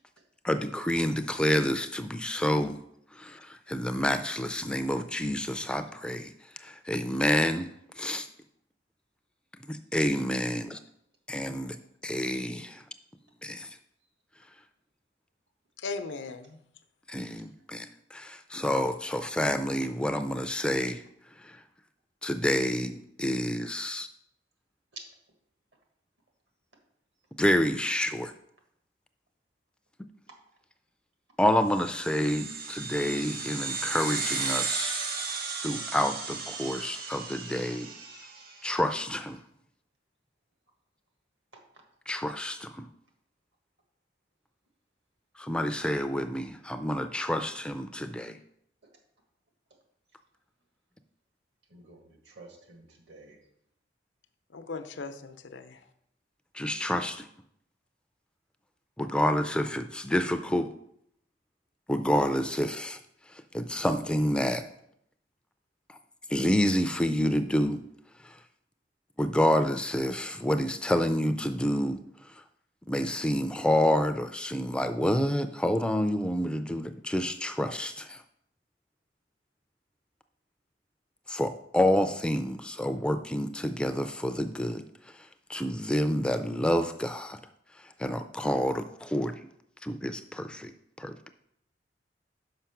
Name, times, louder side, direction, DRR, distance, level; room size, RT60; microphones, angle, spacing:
voice 1, 0.4-2.8 3.1-7.7 8.0-8.3 9.7-10.8 11.3-11.8 12.0-12.8 13.4-13.8 17.1-21.0 21.4-21.6 22.2-24.1 27.4-28.3 31.4-35.0 35.6-37.9 38.6-39.4 42.1-42.9 45.4-48.4 56.5-57.3 59.0-60.7 61.9-63.0 63.3-64.7 65.9-66.0 66.3-67.8 68.2-68.4 69.2-72.4 72.9-78.2 81.3-87.4 87.8-89.3 89.8-90.7 91.0-91.3, left 1 dB, 5° left, 8 dB, 0.3 m, -28 dB
voice 2, 15.8-16.6 54.5-55.8, left 4 dB, 90° left, 8 dB, 0.6 m, -38 dB
sound 1, 31.8-38.6, right 4 dB, 55° right, 1.0 m, -34 dB
voice 3, 51.7-53.4, right 2 dB, 75° right, 2 dB, 1.7 m, -50 dB
5.9 x 5.5 x 5.8 m, 0.73 s
head